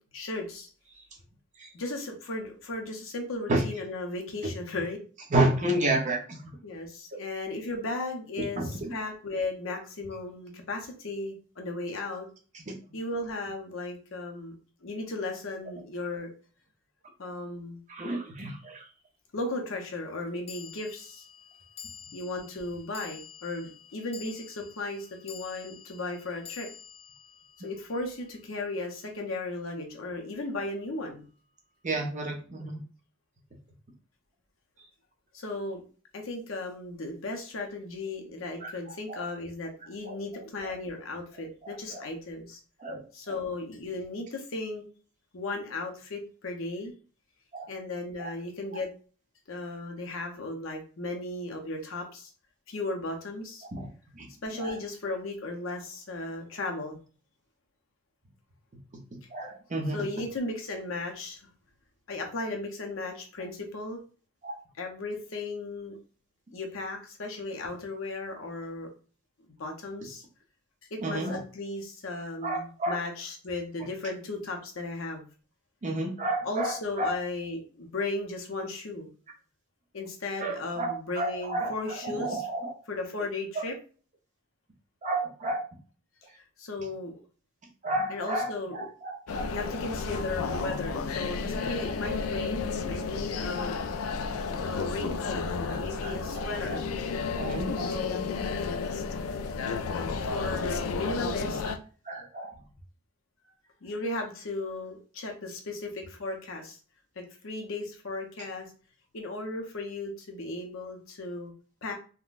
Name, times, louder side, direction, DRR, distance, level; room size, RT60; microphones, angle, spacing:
voice 1, 0.1-0.7 1.7-5.0 6.6-12.3 12.9-14.5 14.8-16.3 17.2-17.8 19.3-21.2 22.1-26.7 27.6-31.3 35.3-35.8 36.1-42.6 43.1-44.8 45.3-46.9 47.7-48.9 49.5-52.3 52.7-53.6 54.4-57.0 59.9-61.5 62.1-64.0 64.8-66.0 66.5-68.9 69.6-70.2 70.9-75.2 76.4-79.1 79.9-82.5 82.9-83.7 86.6-87.2 88.1-88.9 89.5-93.8 94.7-96.9 97.8-98.2 98.6-98.7 100.2-101.6 103.8-106.8 107.2-108.7 109.1-111.5 111.8-111.9, left 2 dB, 65° left, 2 dB, 0.7 m, -36 dB
voice 2, 5.3-6.4 7.1-7.2 8.5-8.9 12.7-12.8 17.9-18.8 31.8-32.7 38.6-38.8 40.0-40.2 41.6-42.1 42.8-43.0 43.3-43.4 47.5-47.7 48.2-48.3 53.7-53.9 54.1-54.3 54.6-54.7 59.3-60.0 64.4-64.6 71.0-71.4 72.4-73.0 75.8-77.2 80.4-82.7 83.6-83.7 85.0-85.7 87.8-89.5 90.5-90.6 96.0-96.8 97.4-97.9 102.1-102.5, right 1 dB, 35° right, 1 dB, 0.6 m, -31 dB
sound 1, 18.4-18.5 20.5-28.9, left 8 dB, 30° left, 0.6 m, -49 dB
sound 2, 89.3-101.8, left 4 dB, 85° left, 0.4 m, -32 dB
3.6 x 2.1 x 2.4 m, 0.39 s
head